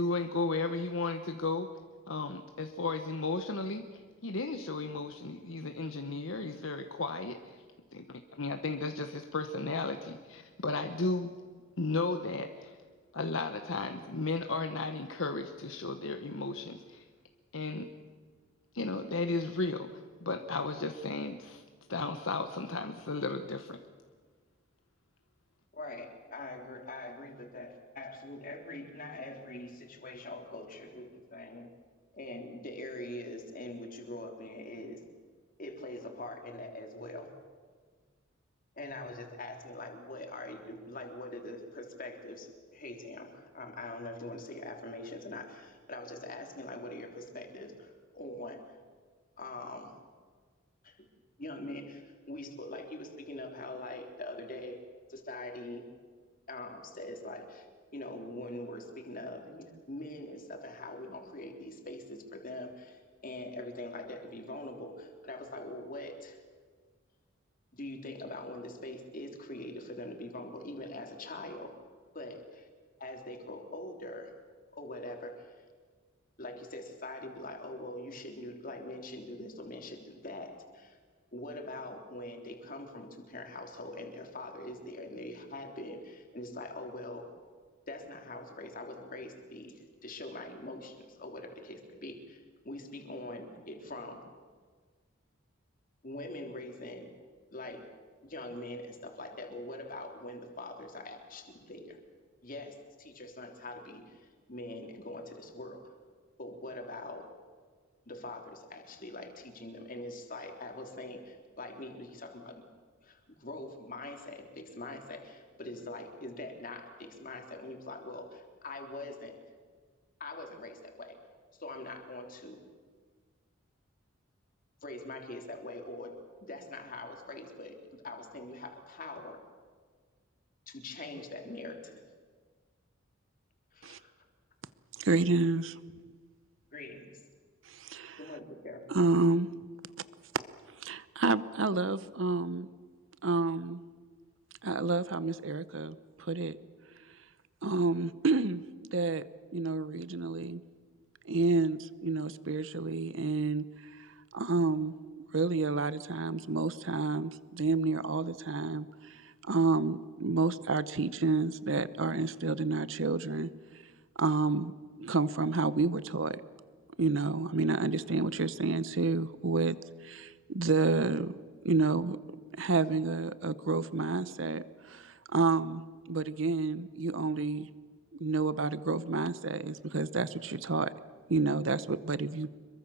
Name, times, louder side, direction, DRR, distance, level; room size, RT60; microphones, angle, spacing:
voice 1, 0.0-1.7 2.1-7.6 7.9-11.3 11.8-12.8 13.1-17.1 17.5-17.9 18.7-19.9 20.2-21.6 21.9-23.8, left 3 dB, 80° left, 6 dB, 1.2 m, -34 dB
voice 2, 25.7-31.7 32.1-35.0 35.6-37.3 38.8-48.6 49.4-49.9 50.8-51.1 51.4-54.8 55.1-55.9 56.5-57.7 57.9-66.4 67.7-71.8 72.1-72.7 73.0-74.3 74.7-75.5 76.4-81.0 81.3-87.3 87.9-94.2 96.0-97.1 97.5-97.9 98.2-102.0 102.4-105.8 106.4-107.3 108.0-112.6 113.0-119.4 120.2-121.2 121.5-122.6 124.8-126.1 126.4-129.4 130.7-132.0 133.7-134.1 136.7-137.2 138.2-138.9, left 2 dB, 45° left, 3 dB, 3.3 m, -43 dB
voice 3, 135.0-135.8 137.7-138.2 138.9-139.5 140.8-142.7 143.2-143.8 144.6-146.6 147.6-148.6 148.9-149.3 149.5-150.6 151.2-153.6 154.3-154.9 155.3-159.2 159.5-163.5 164.2-164.7 165.0-166.4 167.0-169.8 170.0-171.3 171.6-172.2 172.6-175.8 176.1-177.7 178.2-180.9 181.3-182.5, right 3 dB, 70° right, 16 dB, 0.9 m, -29 dB
26.0 x 23.0 x 7.1 m, 1.5 s
head